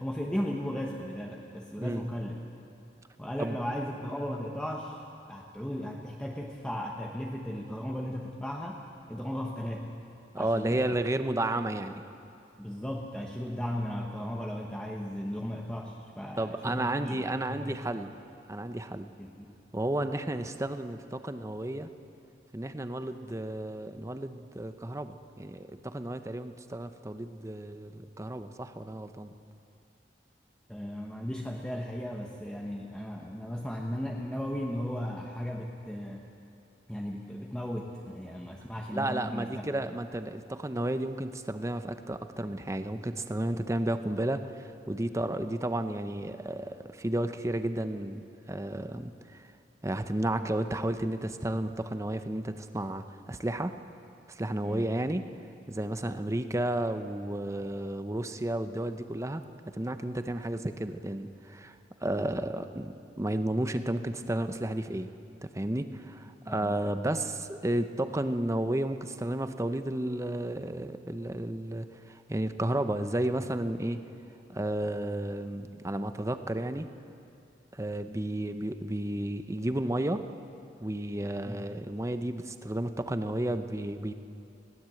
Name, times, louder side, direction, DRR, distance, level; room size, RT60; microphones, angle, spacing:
voice 1, 0.0-2.4 3.2-5.0 5.3-8.8 9.1-9.9 10.3-10.9 12.6-17.8 19.2-19.6 30.7-36.3 36.9-39.8 54.6-54.9 66.5-66.9 81.5-81.6, equal, 5° left, -1 dB, 1.1 m, -36 dB
voice 2, 10.3-12.0 16.4-18.1 18.5-19.1 19.7-21.9 22.5-29.3 38.9-49.5 49.8-53.7 54.3-55.2 55.7-65.1 65.4-74.0 74.5-76.9 77.7-80.2 80.8-84.1, right 1 dB, 15° right, 9 dB, 0.7 m, -32 dB
20.5 x 16.5 x 7.8 m, 2.7 s
head